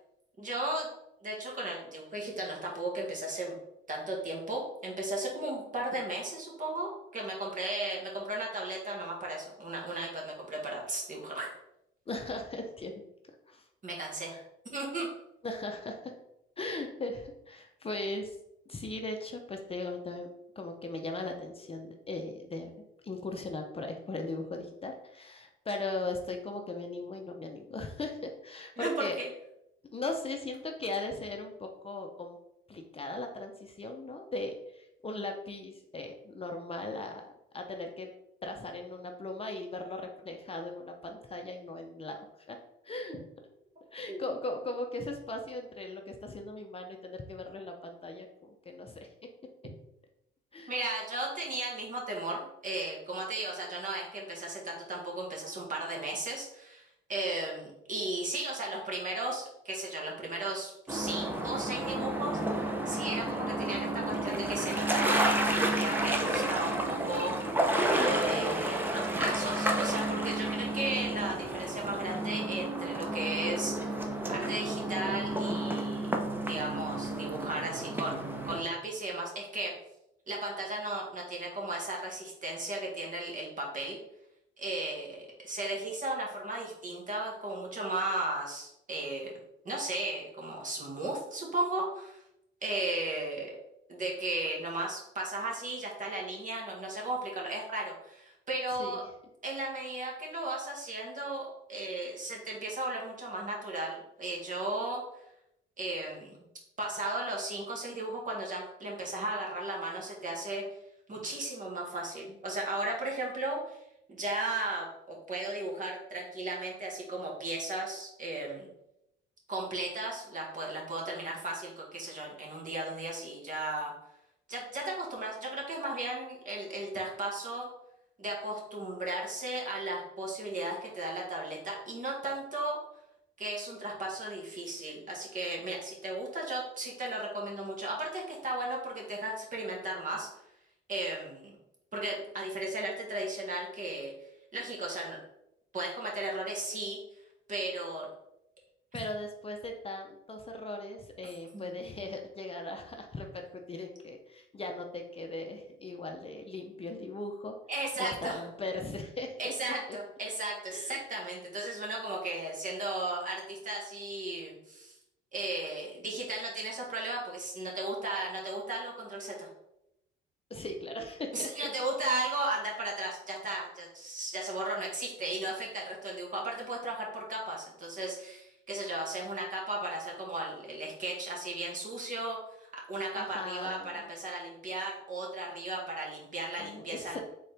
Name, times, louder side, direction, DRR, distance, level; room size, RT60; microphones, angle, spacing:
voice 1, 0.4-0.9 1.2-3.6 3.9-11.5 13.8-14.3 14.6-15.1 28.8-29.3 44.1-44.4 50.7-56.8 57.1-67.4 67.9-76.1 76.5-79.7 80.3-84.0 84.6-89.4 89.6-92.2 92.6-93.5 93.9-99.0 99.4-105.0 105.8-106.3 106.8-110.6 111.1-113.8 114.1-118.7 119.5-123.9 124.5-127.7 128.2-132.8 133.4-140.3 140.9-141.5 141.9-144.1 144.5-145.2 145.7-147.0 147.5-148.1 151.5-151.7 157.7-158.4 159.4-164.9 165.3-169.5 171.3-187.2, right 2 dB, 40° right, -1 dB, 1.5 m, -35 dB
voice 2, 12.1-12.9 13.5-13.6 14.3-14.4 15.4-16.1 16.6-18.4 18.7-20.3 20.6-22.7 23.0-29.2 29.9-32.4 32.7-37.2 37.5-38.1 38.4-42.2 42.5-42.6 42.8-43.2 43.9-49.1 50.5-50.7 98.7-99.0 148.9-157.5 158.0-159.5 160.7-161.0 170.5-171.5 183.2-184.0 186.6-187.2, left 2 dB, 30° left, 4 dB, 0.6 m, -38 dB
sound 1, 60.9-78.6, right 1 dB, 10° right, 0.6 m, -31 dB
4.1 x 3.8 x 3.3 m, 0.83 s
cardioid pair, 90°, 20 cm